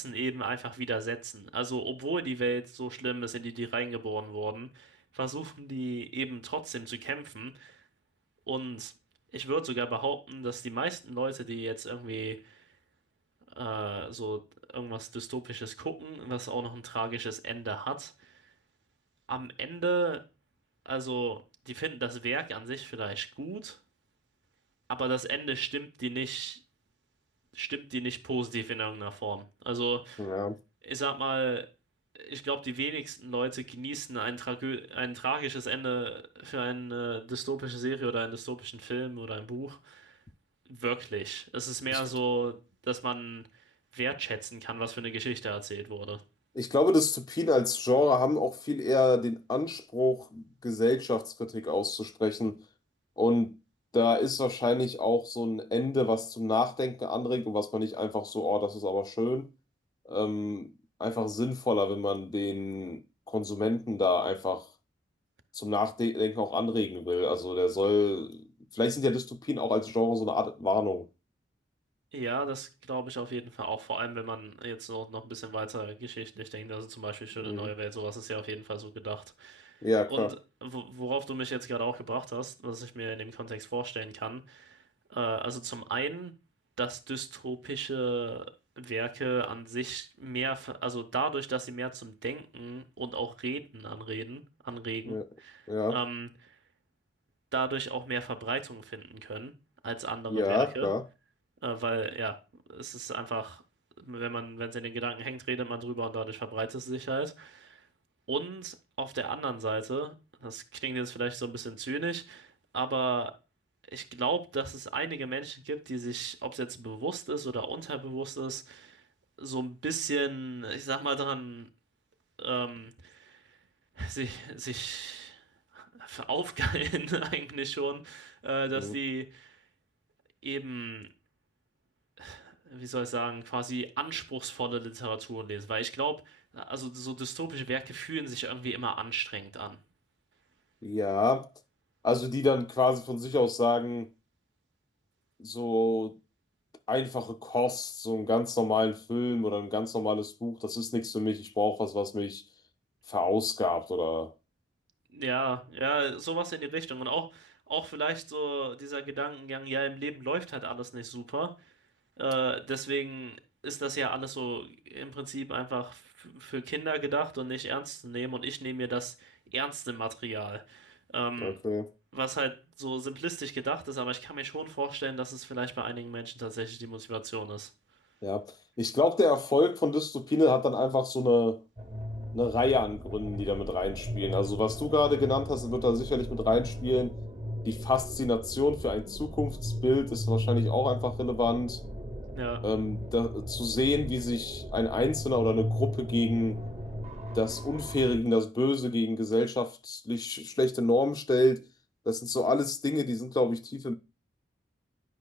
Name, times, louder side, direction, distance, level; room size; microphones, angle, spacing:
voice 1, 0.0-7.8 8.5-8.9 9.3-12.6 13.6-14.4 14.7-18.1 19.3-20.2 20.9-21.4 21.7-23.8 24.9-26.6 27.5-30.3 30.8-31.7 32.1-40.1 40.7-42.6 42.9-43.4 43.9-46.2 72.1-79.7 80.1-80.4 80.6-84.8 85.1-86.3 86.8-88.5 88.8-95.6 95.9-96.3 97.5-99.5 99.8-100.9 101.6-102.4 102.7-103.6 104.0-107.8 108.3-110.1 110.4-113.3 113.9-119.0 119.4-121.7 122.4-123.4 124.0-125.4 125.7-129.5 130.4-131.1 132.2-139.8 155.1-161.5 162.2-171.6 172.1-177.7 192.3-192.6, right 4 dB, 70° right, 0.7 m, -34 dB
voice 2, 30.2-30.6 41.9-42.0 46.6-52.6 53.2-53.6 53.9-59.5 60.1-60.7 61.0-63.0 63.3-64.7 65.5-68.4 68.7-71.1 77.4-77.7 79.8-80.3 95.1-95.2 95.7-96.0 100.3-101.0 128.8-128.9 140.8-141.5 142.0-144.1 145.4-146.2 146.9-152.4 153.1-154.3 171.4-171.9 178.2-181.6 182.3-187.1 187.7-191.8 192.6-196.6 197.3-201.6 202.1-203.9, left 2 dB, 20° left, 0.3 m, -28 dB
sound 1, 181.8-198.2, left 1 dB, 35° right, 0.8 m, -36 dB
10.5 x 5.2 x 2.2 m
head